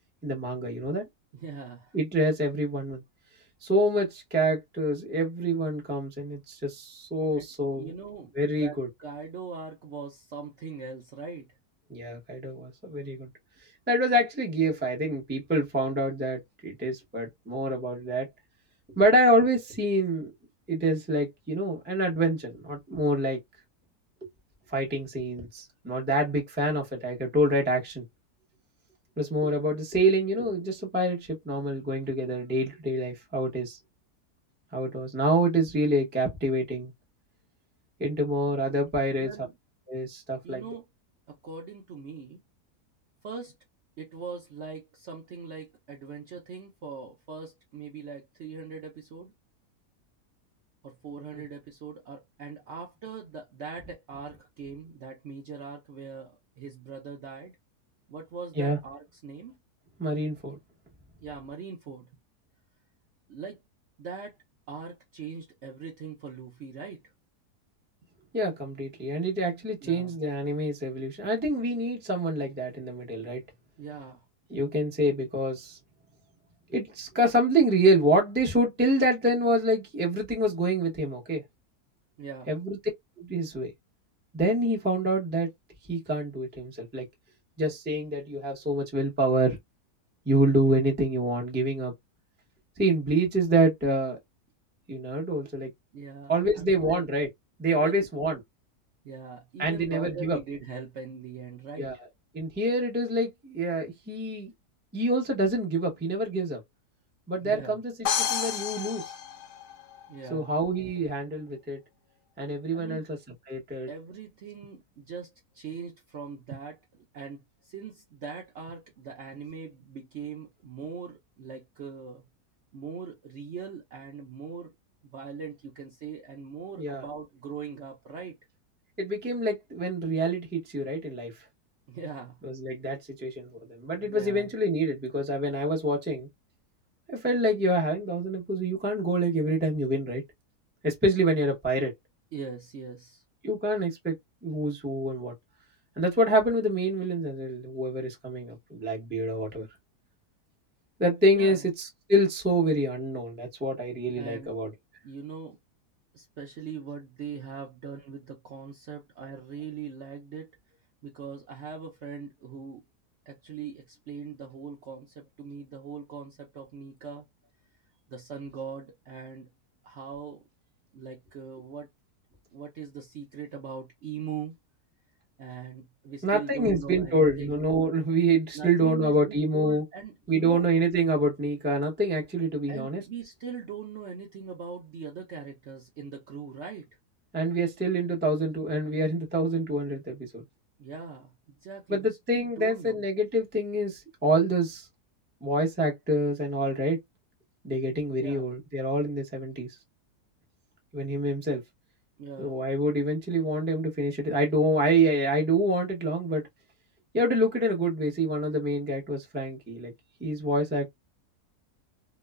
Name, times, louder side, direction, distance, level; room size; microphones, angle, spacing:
voice 1, 0.2-1.0 1.9-3.0 3.6-7.9 8.3-8.9 11.9-13.3 13.9-18.3 19.0-20.3 20.7-23.4 24.7-28.0 29.2-33.8 34.7-36.9 38.0-39.5 39.9-40.7 51.3-51.4 58.5-58.8 60.0-60.5 68.3-73.4 74.5-75.8 76.7-81.4 82.5-82.8 83.2-83.7 84.3-85.5 85.9-87.0 87.6-89.6 90.3-91.9 92.8-94.2 94.9-95.7 96.3-97.3 97.6-98.4 99.6-100.4 101.8-102.0 102.3-104.5 104.9-106.6 107.3-109.1 110.3-111.8 112.4-113.2 113.5-113.9 126.8-127.0 129.0-131.3 132.4-136.3 137.1-140.2 140.8-141.9 143.4-144.2 144.4-145.3 146.0-149.7 151.0-154.7 176.2-179.9 180.3-183.1 187.3-190.4 191.9-194.9 195.4-197.0 197.6-199.7 200.9-201.6 202.4-206.4 207.1-209.9 210.2-210.9, right 1 dB, 15° right, 0.3 m, -26 dB
voice 2, 1.3-2.0 7.3-7.4 7.8-11.5 39.2-39.5 40.4-40.9 41.3-42.4 43.2-43.5 44.0-49.3 50.8-57.6 58.1-59.5 61.2-62.1 63.3-63.6 64.0-64.4 64.7-67.0 69.8-70.1 73.8-74.2 82.2-82.5 95.9-97.0 97.6-98.1 99.0-101.9 107.4-107.8 110.1-110.5 112.7-113.1 113.9-116.8 117.1-122.2 122.7-124.7 125.0-128.3 131.9-132.4 134.0-134.5 142.3-143.2 151.3-151.7 154.2-154.5 155.0-155.6 156.1-160.5 161.0-162.8 163.3-167.3 168.1-169.5 169.8-170.4 170.9-171.9 172.5-174.5 175.4-177.6 178.5-180.7 182.7-186.9 190.8-191.3 191.6-193.0 198.2-198.5 202.2-202.6, right 6 dB, 65° right, 0.7 m, -41 dB
sound 1, 108.1-110.0, left 8 dB, 75° left, 1.2 m, -30 dB
2.9 x 2.0 x 2.2 m
omnidirectional pair, 1.7 m